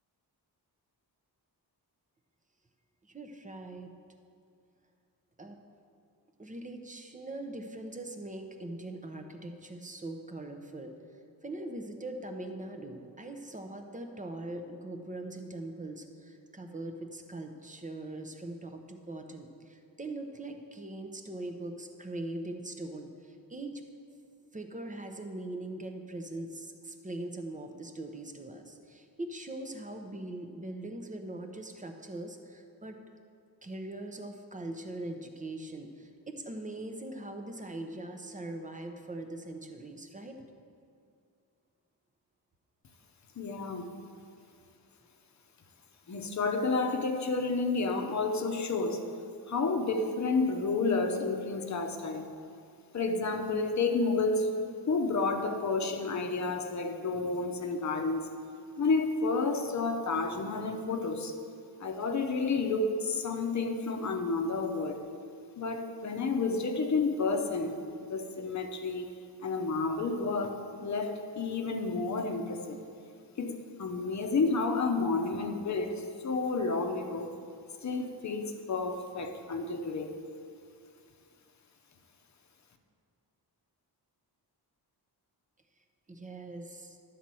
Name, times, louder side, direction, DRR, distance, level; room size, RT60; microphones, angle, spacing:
voice 1, 3.1-3.9 5.4-5.6 6.4-10.9 11.4-23.8 24.5-33.0 33.6-40.4 86.1-87.0, right 2 dB, 20° right, 5 dB, 0.6 m, -41 dB
voice 2, 43.4-43.9 46.1-49.1 49.5-52.3 52.9-54.5 54.9-58.4 58.8-61.3 61.8-65.0 65.6-67.8 68.1-69.1 69.4-72.8 73.4-77.3 77.8-80.2, left 3 dB, 45° left, 6 dB, 0.8 m, -30 dB
11.5 x 4.2 x 7.6 m, 2.4 s
wide cardioid pair, 170°, 40 cm